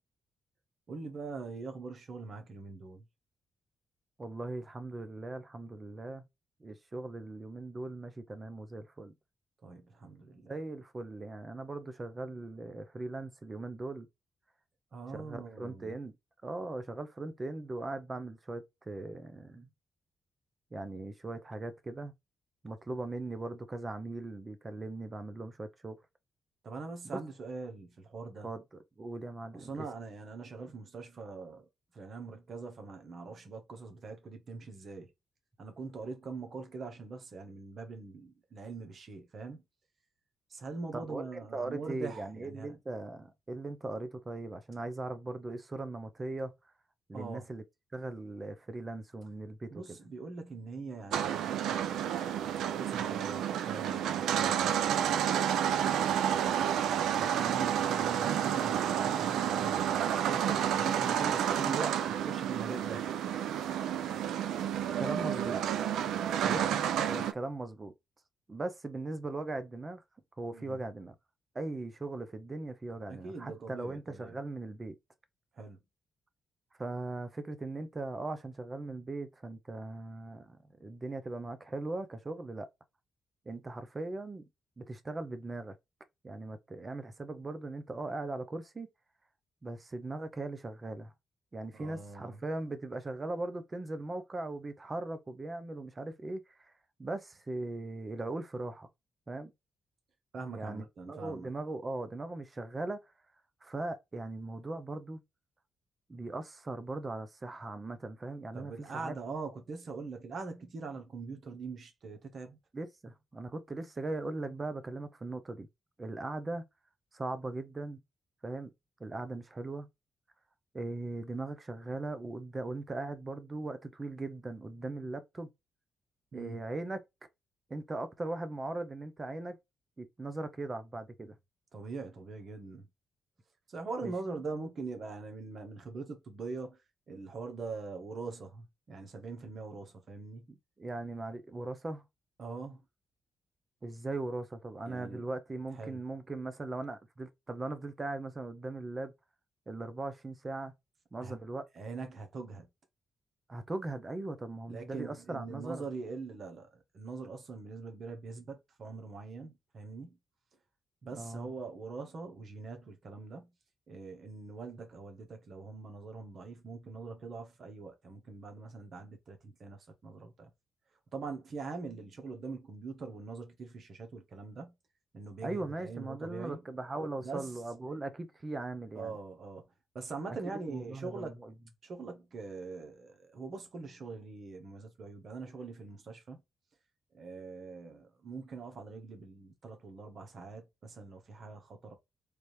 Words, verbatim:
قول لي بقى ايه اخبار الشغل معاك اليومين دول؟ والله الحمد لله الحمد لله. الشغل اليومين دول ماشي تمام وزي الفل. طيب الحمد لله. زي الفل يعني انا برضو شغال فريلانس اليومين دول. شغال فرونت اه. اند. اه شغال فرونت اند وقاعد بعمل شوية آه، يعني شوية حاجات كده مطلوبة مني، برضو كذا عميل بيكلمني بعمل لهم شوية شغل. طب انا بس عندي بص، سؤال في الحوار ده. اتفضل قول يا معلم اصل انا انا اسأل. يعني انا شغال في مستشفى في العنايه المركزه، فما ما اعرفش بقى القصص بتاعتكم دي بتمشي ازاي. انا كنت قريت كام مقال كده عشان بس يعني من باب العلم بالشيء، فاهم؟ بس هل الموضوع طب ده قول لي انت قريت ايه، مربح يعني ايه اللي يعني؟ انت ايه اللي انت قريته؟ طيب عشان عايز اعرف برضو ايه الصورة النمطية للناس اه. اللي بتشتغل فريلانس ومن البيت بص، وكده. بيقول لك ان هي يعني اقسم بالله يعني التأمين الصحي والبنكي والحاجات اللي زي دي بتفرق معاك ان انت بتستغل الوقت وتخش في المجال ده. كلام مظبوط. بص هو الكلام مظبوط، بس بالنسبة لوجع الدماغ، هو في مم. وجع دماغ. أي شغل في الدنيا فيه وجع دماغ اكيد ده حتى لو طبيعي أنت طبيعي. شغال من البيت. حلو. ففكرة إن أنت أه عشان شغال من البيت فأنت الدنيا تبقى معاك حلوة كشغل، لأ. أنت حرفيا بتشتغل بدماغك. يعني ما تعمل حسابك برضو إن أنت أه قاعد على كرسي، بس دماغك هي اللي شغالة. يعني في ناس اه. حرفيا بتبقى شغالة برضو، بتنزل موقع وبيتحرك وبيعمل ومش عارف ايه، بس آه، العقول في راحة. فاهم؟ فاهمك يعني عامة، دماغه فاهمك. دماغه اه دماغه مش شغالة. فيعني الموضوع برضو بيأثر برضو على الصحة عامة. فاهم؟ يعني أنا طب في القعدة، ساعات اه كنت لسه اقول لك القعدة الكتير على الكمبيوتر دي مش ت- تتعب؟ لسه أنا كنت لسه جاي أقول لك بقى، بكلمك في النقطة دي. القعدة صعبة جدا. فاهم؟ القعدة مش حلوة. إيه، دماغك شغالة وقدام وانت قاعد برضو وقت طويل جدا قدام اللابتوب. إيه، مم. عينك، انت اكتر واحد معرض ان انت عينك يت- نظرك يضعف بعد كده. طبيعي طبيعي جدا. بس حوار مش النظر ده ممكن يبقى يعني من من خبرتي الطبية. الحوار ده وراثة، يعني سبعين في المية وراثة، فاهمني؟ يعني معل- وراثة؟ اه. ازاي وراثة؟ طب انا يعني دلوقتي ممكن حلو. ممكن مثلا لو انا فضلت طب لو انا فضلت قاعد مثلا قدام اللاب ال اربعة وعشرين ساعة معظم ه- الوقت، عينك هتجهد. هتجهد. ايوه، طب ما هو مش ده لكن بيأثر على ان النظر؟ النظر يقل، لا لا، النظر اصلا بنسبة كبيرة بيثبت في عمر معين، فاهمني؟ بس اه. هو وراثة وجينات والكلام ده. إيه، ان والدك او والدتك لو هم نظرهم ضعيف ممكن نظرك يضعف في اي وقت، يعني ممكن بعد مثلا تعدي ال تلاتين تلاقي نفسك نظرك ضعف. وطبعا في عامل للشغل قدام الكمبيوتر والنظر كتير في الشاشات والكلام ده، انه ايوه بيجهد ماشي، العين ما وده هو ده اللي انا طبيعي. بك- بحاول اوصل له. بس بقول اكيد في عامل يعني. اه اه بس عامة اكيد يعني الموضوع هيبقى شغلك مؤذي. شغلك آه، هو بص، كل الشغل ليه مميزات وعيوب. يعني انا شغلي في المستشفى آه، ممكن اقف على رجلي بالثلاث والاربع ساعات مثلا لو في حاجة خطر.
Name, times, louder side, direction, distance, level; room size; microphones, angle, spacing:
voice 1, 0.9-3.0 9.6-10.5 14.9-15.9 26.6-28.5 29.5-31.6 31.9-35.1 35.6-39.6 40.5-42.8 47.1-47.5 49.7-52.2 52.7-55.3 55.9-63.0 66.4-66.8 70.5-70.8 73.1-74.4 75.6-75.8 91.7-92.4 100.3-101.5 108.5-112.6 126.3-126.6 131.7-132.9 133.7-136.8 137.1-140.5 142.4-142.8 144.9-145.2 145.7-146.0 151.2-151.3 151.7-152.7 154.7-160.1 161.0-163.5 163.9-170.5 171.1-174.7 175.1-176.6 177.2-177.5 177.9-178.0 178.9-179.6 179.9-181.4 181.8-186.4 187.1-191.9, right 4 dB, 60° right, 1.1 m, -43 dB
voice 2, 4.2-6.2 6.6-9.1 10.4-14.1 15.1-16.1 16.4-19.7 20.7-22.1 22.6-26.0 27.1-27.2 28.4-29.9 40.9-46.5 47.1-47.6 47.9-50.0 65.0-65.9 66.4-66.6 67.1-67.9 68.5-70.0 70.4-71.1 71.5-75.0 76.8-82.7 83.5-84.4 84.8-85.8 86.2-88.9 89.6-91.1 91.5-96.7 97.0-98.9 99.3-99.5 100.5-103.0 103.6-105.2 106.1-109.1 112.7-115.7 116.0-116.7 117.1-118.0 118.4-118.7 119.0-119.9 120.7-125.5 126.3-127.0 127.7-129.6 130.0-131.4 134.0-134.1 140.5-142.1 143.8-149.1 149.7-150.7 151.1-151.7 153.5-155.8 161.2-161.5 175.4-179.2 180.7-181.5, right 2 dB, 30° right, 0.7 m, -39 dB
sound 1, 51.1-67.3, right 9 dB, 85° right, 0.4 m, -30 dB
3.4 x 2.6 x 3.1 m
cardioid pair, 70°, 0 cm